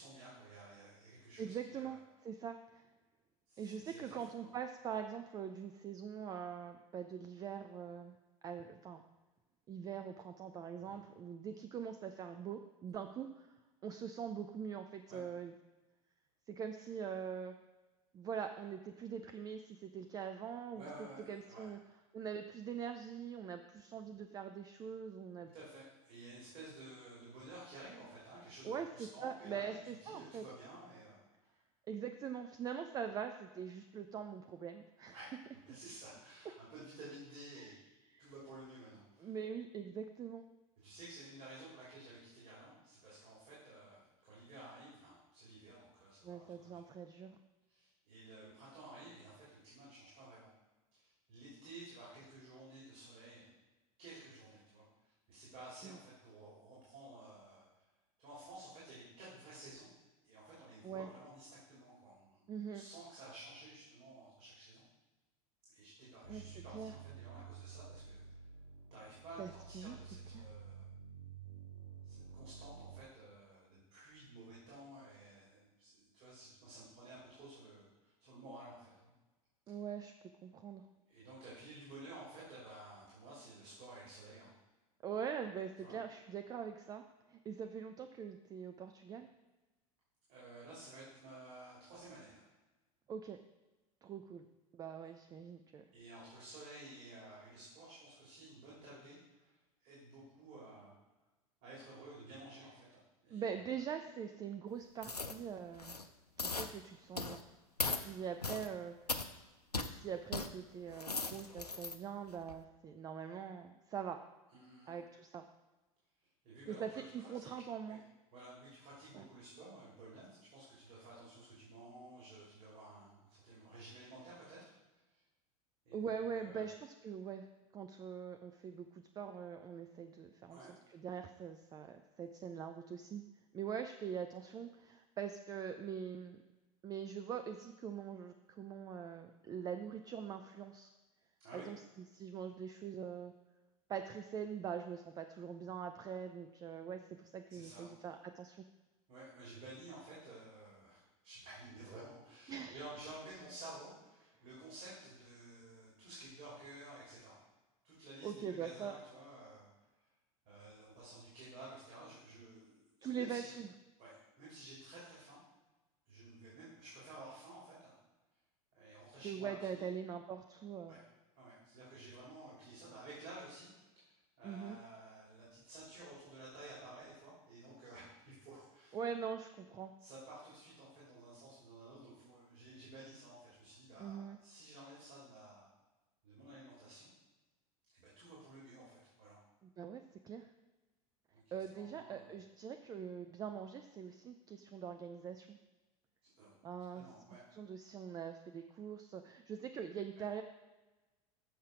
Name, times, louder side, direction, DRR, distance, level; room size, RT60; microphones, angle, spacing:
voice 1, 0.0-2.0 3.5-4.5 10.8-11.0 15.1-15.2 20.7-21.7 25.5-29.7 30.0-31.6 35.0-35.3 35.6-37.7 38.2-39.4 40.8-46.7 47.7-50.5 50.9-53.5 54.0-57.8 58.2-59.9 60.2-64.8 65.7-68.2 68.9-70.9 72.0-79.1 79.7-79.8 81.1-84.5 85.8-86.0 90.3-92.4 95.9-99.5 99.8-100.9 101.6-103.8 107.8-108.0 114.5-114.9 116.4-117.5 117.9-118.0 118.3-124.7 125.1-125.2 125.8-126.7 130.5-130.7 141.4-141.6 147.5-147.9 149.1-157.4 157.8-159.7 160.4-163.6 164.0-165.4 166.1-167.9 168.7-169.9 170.9-171.0 171.4-173.7 174.0-179.0 180.0-185.7 186.2-187.1 187.9-189.4 191.3-192.3 196.2-196.5 196.9-197.4 200.1-200.2, right 2 dB, 45° right, -7 dB, 2.9 m, -54 dB
voice 2, 1.4-2.9 3.6-8.2 8.4-9.0 9.7-13.5 13.8-15.5 16.5-17.6 18.1-21.8 22.1-25.5 28.6-30.4 31.9-35.1 37.6-37.7 38.1-38.3 39.2-40.4 46.2-47.4 55.8-56.0 60.8-61.1 62.5-62.9 66.3-66.4 66.7-66.9 69.4-70.0 70.3-70.4 79.7-80.1 80.4-80.8 85.0-89.3 93.1-93.4 94.0-94.5 94.7-95.8 103.3-106.0 106.4-107.4 108.0-109.0 109.9-114.2 114.9-115.5 116.7-118.0 119.1-119.2 125.9-127.5 127.7-133.2 133.5-136.4 136.8-140.9 141.5-141.8 142.1-143.3 143.9-148.6 152.5-152.8 158.2-159.0 163.0-163.7 169.2-171.0 174.4-174.8 178.9-179.9 184.0-184.4 189.6-190.5 191.5-195.6 196.6-197.1 197.5-200.4, right 7 dB, 20° right, 7 dB, 0.4 m, -43 dB
sound 1, 66.2-73.0, right 6 dB, 75° right, 1.1 m, -51 dB
sound 2, 105.0-105.4 105.7-106.1 106.4-106.7 107.2-107.4 107.8-108.0 108.4-108.7 109.1-109.3 109.7-109.9 110.3-110.5 110.9-112.0 112.4-112.5, left 3 dB, 90° left, 0.5 m, -38 dB
7.1 x 5.5 x 5.0 m, 1.1 s
figure-of-eight pair, 85°, 20 cm